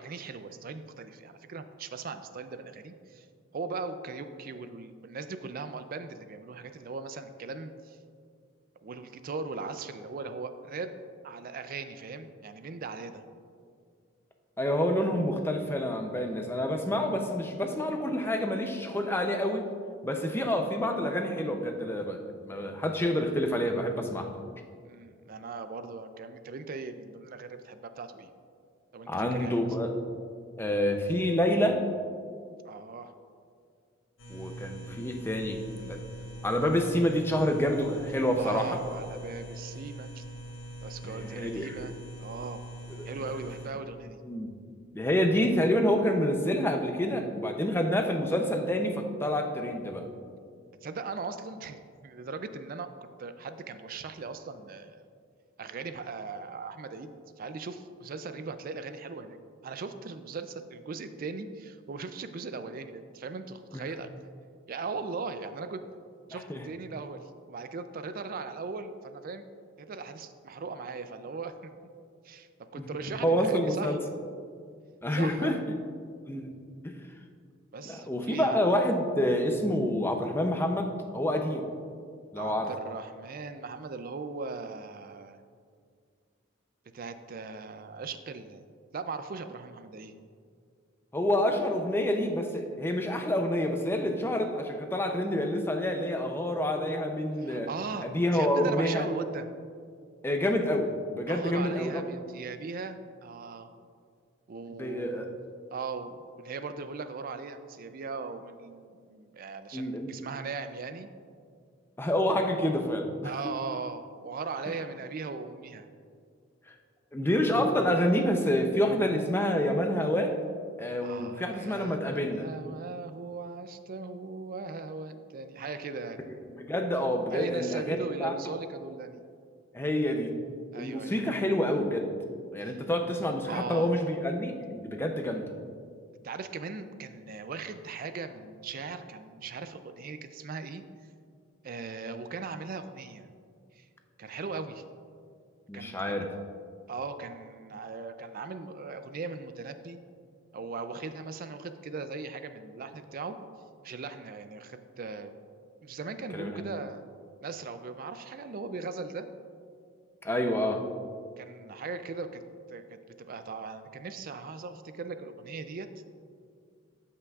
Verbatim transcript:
اغانيه حلوه، ستايل مختلف يعني. على فكره ما كنتش بسمع الستايل ده من الاغاني. هو بقى والكاريوكي وال- والناس دي كلها مع الباند اللي بيعملوا حاجات اللي هو مثلا الكلام والجيتار والعزف اللي هو اللي هو راب على اغاني، فاهم يعني، من ده على ده. ايوه هو لونهم مختلف فعلا عن باقي الناس. انا بسمعه بس مش بسمع له كل حاجه، ماليش خلق عليه قوي. بس في اه في بعض الاغاني حلوه بجد، لا ب- ما حدش يقدر يختلف عليها، بحب اسمعها. مم، انا برضه كمان. طب انت ايه من ضمن الاغاني اللي بتحبها بتاعته ايه؟ لو انت فاكر عنده يعني مثلا. آه في ليلى، اه. وكان في ايه تاني، على باب السيما دي اتشهرت جامد وحلوه اه، بصراحه. على باب السيما تذكرتي قديمه. اه، حلوه قوي، بحبها قوي الاغنيه دي. هي دي تقريبا هو كان منزلها قبل كده، وبعدين غناها في المسلسل تاني فطلعت ترند بقى. تصدق انا اصلا لدرجه ان انا كنت حد كان رشح لي اصلا آه، اغاني بقى احمد عيد، فقال لي شوف مسلسل ريفو هتلاقي الاغاني حلوه هناك. انا شفت المسلسل الجزء الثاني وما شفتش الجزء الاولاني ده، انت فاهم، انت متخيل يعني. اه والله يعني انا كنت شفت التاني الاول وبعد كده اضطريت ارجع على الاول، فانا فاهم لقيت الاحداث محروقه معايا، فاللي هو طب كنت رشح لي بوظت الاغاني صح. المسلسل. صح. لا بس وفي بقى في واحد آه، اسمه عبد الرحمن محمد، هو قديم لو عبد عارفه. الرحمن محمد اللي هو بتاعت آه، عشق ال... لا ما اعرفوش عبد الرحمن محمد ده ايه. هو اشهر اغنيه ليه، بس هي مش احلى اغنيه، بس هي اللي اتشهرت عشان كانت طالعه ترند بيقال لسه عليها، اللي هي اغار عليها من اه ابيها يا ابني ده انا بعشقه وامها. الواد ده. آه، جامد قوي بجد، اغار جامد قوي عليها من برضه. ثيابها. اه و ب- اه وان هي برضه بيقول لك اغار عليها من ثيابها ومن، يعني عشان جسمها ناعم يعني. هو حاجه كده اه فعلا. اه اه وغار عليها من ابيها وامها. دي مش افضل اغانيه، بس في واحده اللي اسمها يا من هواه، آه، وفي اه واحده اسمها لما يا من اتقابلنا. هواه عشته وهوى تاني حاجه كده يعني. بجد اه بجد اين السبيل الاغاني الى بتاعته وصالك دلني. هي دي. ايوه ايوه. الموسيقى حلوه قوي بجد، يعني انت تقعد تسمع الموسيقى حتى لو هو مش اه بيغني، بجد جامده. انت عارف كمان كان واخد حاجه من شاعر، كان مش عارف الاغنيه دي كانت اسمها ايه. آه وكان عاملها اغنيه، كان حلو قوي. مش كان عارف. اه كان آه، كان عامل اغنيه من متنبي، او واخدها مثلا، واخد كده زي حاجه من اللحن بتاعه. مش اللحن يعني، واخد آه، مش زمان كان بيقولوا كلمات. كده نثر او بي- ما اعرفش حاجه اللي هو بيغزل ده. ايوه اه. كان حاجه كده، كانت كانت بتبقى طبعا، كان نفسي عاوز افتكر لك الاغنيه ديت.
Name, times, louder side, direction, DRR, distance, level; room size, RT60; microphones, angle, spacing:
voice 1, 0.0-3.3 3.5-8.0 8.8-11.0 11.2-13.2 24.8-28.3 28.9-29.8 32.6-33.1 38.4-40.2 40.8-41.9 42.2-42.7 43.0-44.2 50.8-52.9 53.2-55.0 55.6-59.4 59.6-64.1 64.7-65.8 66.3-69.4 69.8-71.7 72.2-74.0 75.1-75.6 77.7-78.6 82.4-85.4 86.9-88.6 88.9-90.1 97.4-98.1 98.3-99.5 101.3-103.7 104.5-105.4 105.7-111.1 113.2-115.9 121.0-126.2 127.3-129.2 130.7-131.2 132.6-132.8 133.5-133.9 136.2-140.8 141.6-143.3 143.8-143.9 144.2-144.8 145.7-146.2 146.9-150.0 150.5-153.4 153.8-155.3 155.8-157.0 157.4-159.3 161.4-162.4 162.7-165.9, right 4 dB, 45° right, 10 dB, 0.4 m, -39 dB
voice 2, 14.6-19.6 20.0-24.3 29.1-29.9 30.6-31.9 34.3-36.0 36.4-38.8 41.0-41.7 42.9-43.1 44.3-44.5 44.9-50.1 63.7-63.8 66.3-66.6 72.8-74.0 75.0-75.6 76.3-76.5 77.9-81.6 82.3-82.7 91.1-97.7 98.0-99.1 100.2-102.0 104.7-105.3 109.7-110.2 112.0-113.3 116.7-116.8 117.1-120.4 120.8-122.5 126.6-128.3 129.7-130.3 130.7-132.1 132.5-135.5 145.7-146.3 156.3-156.6 160.2-160.8, left 1 dB, 10° left, 4 dB, 0.5 m, -28 dB
sound 1, 34.2-43.7, right 1 dB, 85° left, 1.2 m, -43 dB
13.0 x 5.7 x 2.4 m, 2.2 s
head